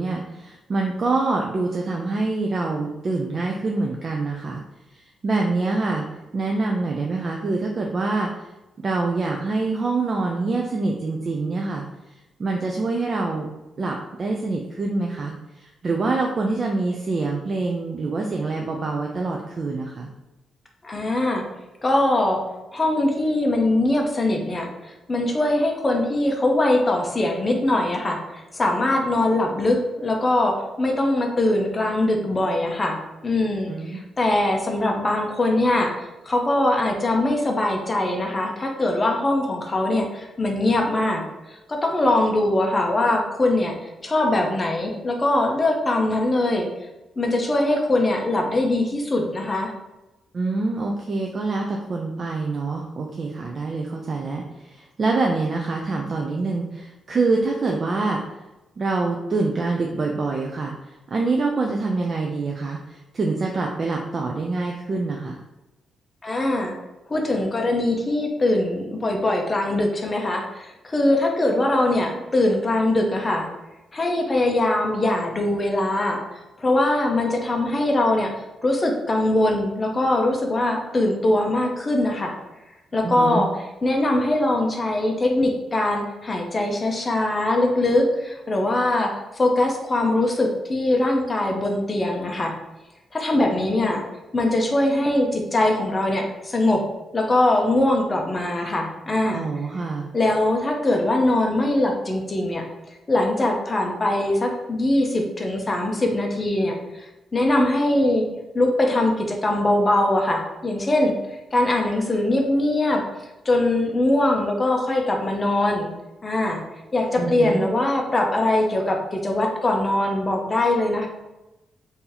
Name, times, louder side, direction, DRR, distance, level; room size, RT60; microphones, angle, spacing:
voice 1, 0.0-4.6 4.9-6.1 6.3-8.4 8.8-11.8 12.4-13.5 13.8-20.1 33.7-34.0 50.3-58.4 58.8-65.4 83.0-83.5 99.3-100.1 117.2-117.6, right 3 dB, 40° right, 1 dB, 0.3 m, -25 dB
voice 2, 20.8-21.4 21.8-22.4 22.7-33.0 33.2-41.2 41.5-43.7 44.0-46.7 47.2-49.7 66.2-66.7 67.1-73.5 73.9-78.3 78.6-82.3 82.9-83.5 83.8-92.5 93.1-94.0 94.3-96.8 97.1-99.4 100.1-102.6 103.1-107.1 107.3-108.3 108.5-111.1 111.5-113.0 113.5-115.9 116.2-116.6 116.9-121.1, left 1 dB, 25° left, 1 dB, 0.6 m, -22 dB
2.9 x 2.6 x 3.8 m, 1.0 s
cardioid pair, 135°, 0 cm